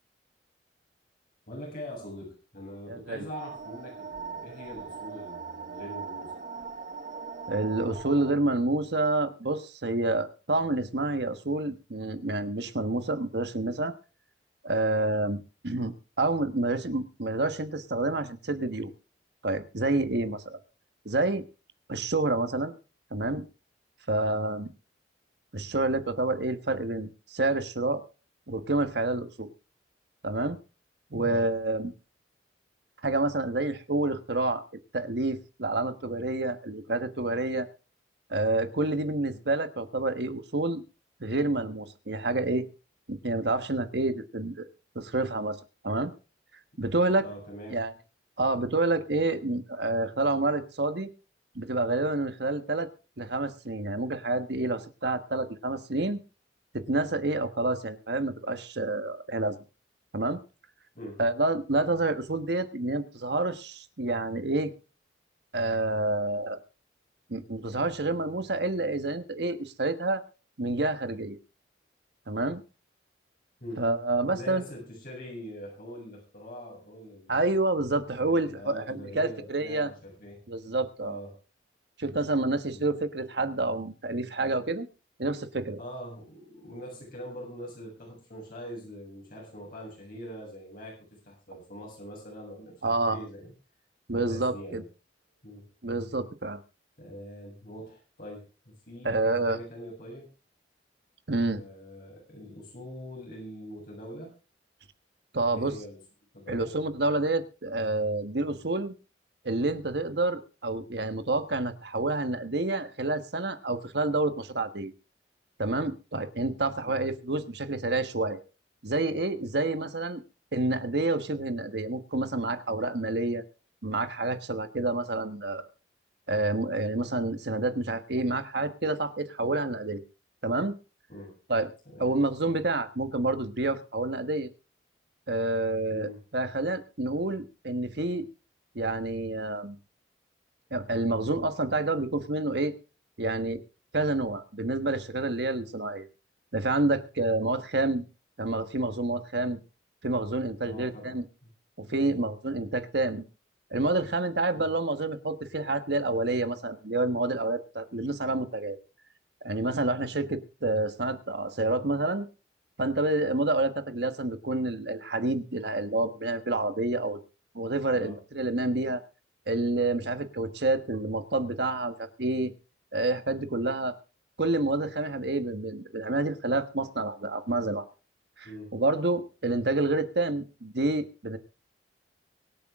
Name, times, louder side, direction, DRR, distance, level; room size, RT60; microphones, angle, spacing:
voice 1, 1.5-6.3 31.1-31.5 46.7-46.9 47.2-47.8 60.9-61.2 73.6-73.9 74.3-77.4 78.1-80.4 81.0-81.4 82.7-82.9 85.8-93.5 94.1-94.8 95.4-95.7 97.0-100.3 101.5-104.3 105.5-106.0 106.3-106.7 116.8-117.0 131.1-131.4 131.9-132.2 135.9-136.2 150.6-151.2 151.8-152.3 154.5-154.7 167.9-168.2 178.4-178.7, equal, 50° left, -3 dB, 7.5 m, -43 dB
sound 1, 3.3-8.3, right 5 dB, 45° right, 0.8 m, -40 dB
voice 2, 7.5-13.9 14.6-15.4 15.6-18.9 19.4-20.6 21.0-21.4 21.9-22.7 23.1-23.4 24.1-24.7 25.5-28.0 28.5-29.5 30.2-30.6 31.1-31.9 33.0-34.6 34.9-37.7 38.3-40.8 41.2-42.7 43.1-44.7 44.9-45.6 45.8-46.1 46.8-47.3 47.7-47.9 48.4-51.1 51.5-52.9 53.2-56.2 56.7-59.6 60.1-60.4 61.2-64.7 65.5-66.6 67.3-70.2 70.6-71.4 72.3-72.6 73.8-74.6 77.3-79.9 80.5-81.2 82.0-84.9 85.2-85.8 92.8-93.2 94.1-94.8 95.8-96.6 99.0-99.6 101.3-101.6 105.3-105.7 106.5-108.9 109.4-114.9 115.6-118.4 118.8-120.2 120.5-123.4 123.8-125.7 126.3-130.0 130.4-130.8 131.5-131.7 132.0-134.5 135.3-138.3 138.7-139.8 140.7-142.8 143.2-143.6 143.9-146.1 146.5-148.0 148.4-149.6 150.0-151.2 151.8-153.2 153.7-158.8 159.4-162.3 162.8-167.2 167.5-169.0 169.5-172.5 172.9-173.9 174.4-177.8 178.4-181.4, right 2 dB, 65° right, 10 dB, 1.4 m, -28 dB
24.0 x 8.4 x 3.7 m, 0.33 s
head